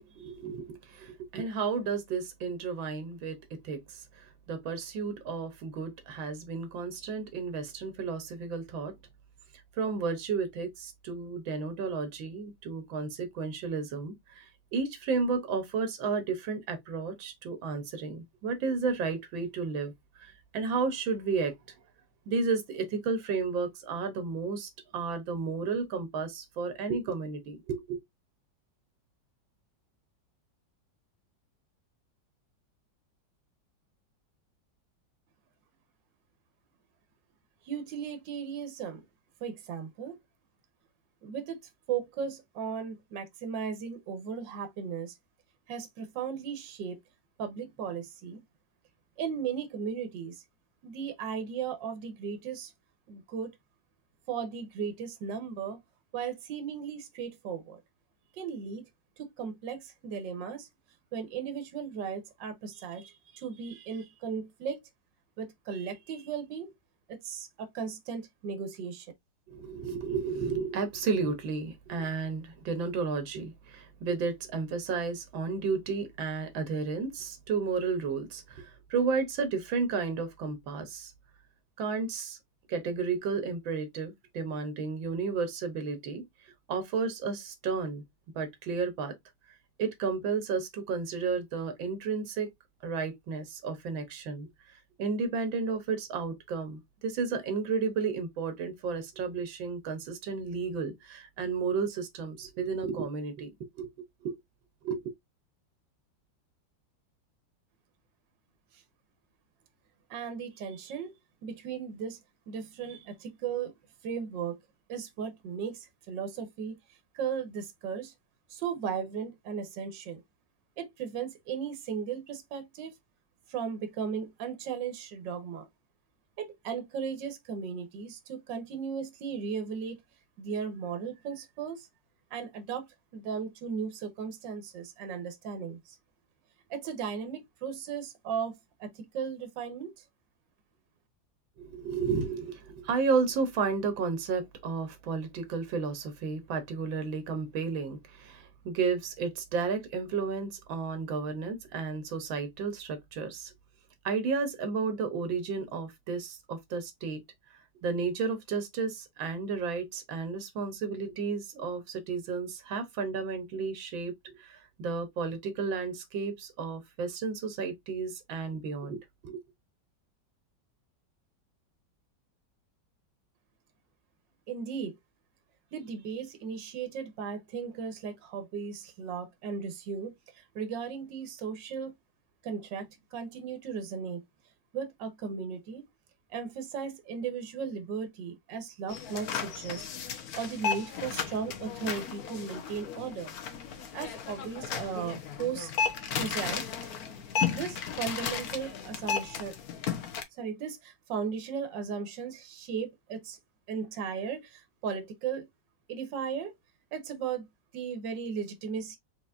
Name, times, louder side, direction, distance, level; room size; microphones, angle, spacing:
voice 1, 0.0-8.9 9.8-19.9 20.2-21.6 22.3-28.0 69.5-81.1 81.8-82.4 82.7-86.3 86.7-88.0 88.4-89.2 89.8-92.5 92.8-94.5 95.0-103.5 103.8-103.9 104.2-104.4 104.8-105.1 141.6-153.5 154.1-157.2 157.8-169.4, right 5 dB, 90° right, 1.7 m, -32 dB
voice 2, 37.6-39.0 39.4-40.2 41.2-41.6 41.9-45.1 45.7-47.0 47.4-48.4 49.2-50.4 50.8-52.7 53.1-53.5 54.3-55.8 56.1-57.8 58.4-58.8 59.2-60.7 61.1-64.8 65.4-66.7 67.1-69.1 110.1-111.1 111.4-112.2 112.5-113.7 114.0-114.6 114.9-116.8 117.1-118.1 118.5-120.2 120.8-122.9 123.5-125.7 126.4-130.0 130.4-131.9 132.3-132.9 133.1-136.0 136.7-139.9 174.5-174.9 175.7-181.9 182.4-184.2 184.7-185.8 186.3-189.9 190.3-193.3 193.9-195.7 196.2-197.0 197.5-199.5 200.4-203.4 203.7-205.5 205.9-206.5 206.9-207.5 207.7-209.0, right 6 dB, 75° right, 1.6 m, -36 dB
sound 1, 188.9-200.2, left 7 dB, 60° left, 1.2 m, -34 dB
4.3 x 4.1 x 2.5 m
omnidirectional pair, 2.0 m